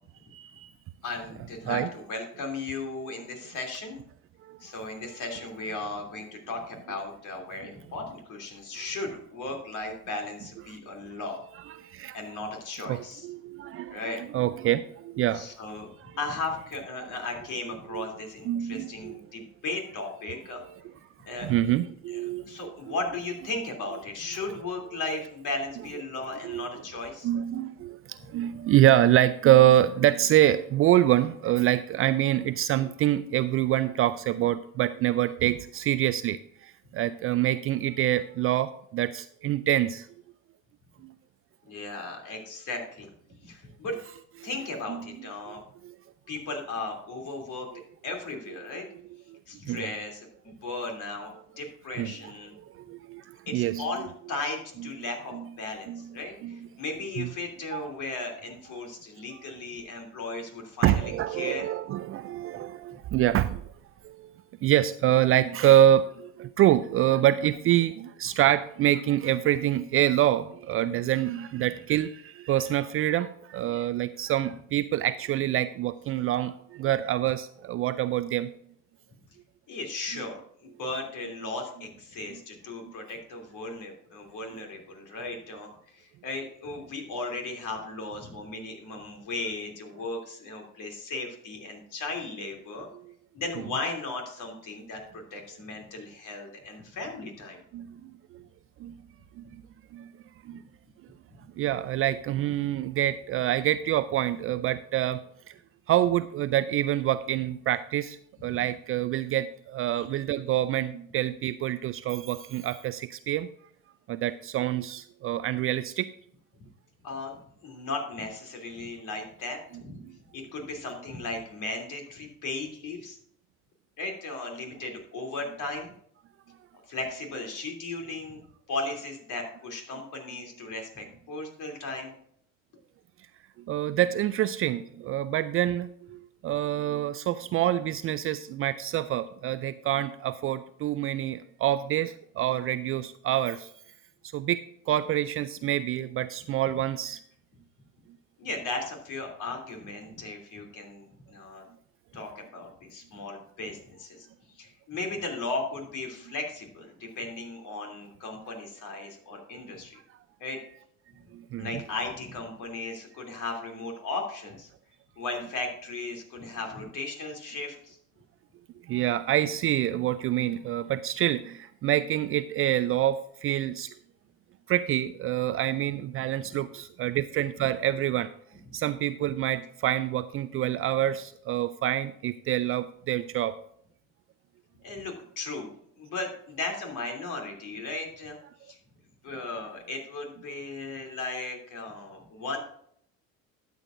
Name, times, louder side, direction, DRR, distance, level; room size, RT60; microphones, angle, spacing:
voice 1, 0.3-0.7 1.7-1.9 4.4-4.6 8.8-8.9 11.7-12.2 12.9-15.4 17.9-18.1 18.5-19.2 21.4-22.7 26.4-26.7 27.2-40.1 41.0-41.1 44.4-44.5 44.9-45.0 45.8-45.9 49.3-49.4 49.7-49.9 52.0-52.1 52.6-53.9 54.8-54.9 55.3-55.5 55.9-56.1 56.4-56.6 57.2-57.3 57.7-57.8 60.8-63.6 64.0-64.3 64.6-78.5 82.3-82.4 82.8-82.9 97.7-98.4 98.8-99.0 99.4-99.6 99.9-100.1 100.4-100.6 101.6-105.2 105.5-105.6 105.9-113.5 114.1-116.1 133.7-143.7 144.3-147.2 161.3-161.8 168.9-173.9 174.7-178.3 178.7-183.5, right 13 dB, 35° right, 14 dB, 0.4 m, -26 dB
voice 2, 1.0-4.0 4.6-11.4 12.1-13.3 13.9-14.2 15.3-15.9 16.2-20.6 21.2-21.5 22.1-22.2 22.5-27.3 41.7-43.1 43.4-44.0 44.4-45.6 46.3-47.7 48.0-48.9 49.5-52.5 53.5-61.7 79.7-92.9 93.3-97.6 101.3-101.4 108.4-108.6 109.9-110.1 117.0-117.3 117.6-120.0 120.3-123.2 124.0-125.9 126.9-128.4 128.7-132.1 148.4-151.6 152.1-160.0 160.4-160.6 161.6-164.7 165.2-168.0 184.8-185.7 186.0-188.4 188.6-188.8 189.2-192.6, left 3 dB, 50° left, 2 dB, 3.0 m, -36 dB
12.5 x 8.3 x 2.5 m, 0.66 s
hypercardioid pair, 75°, 40 cm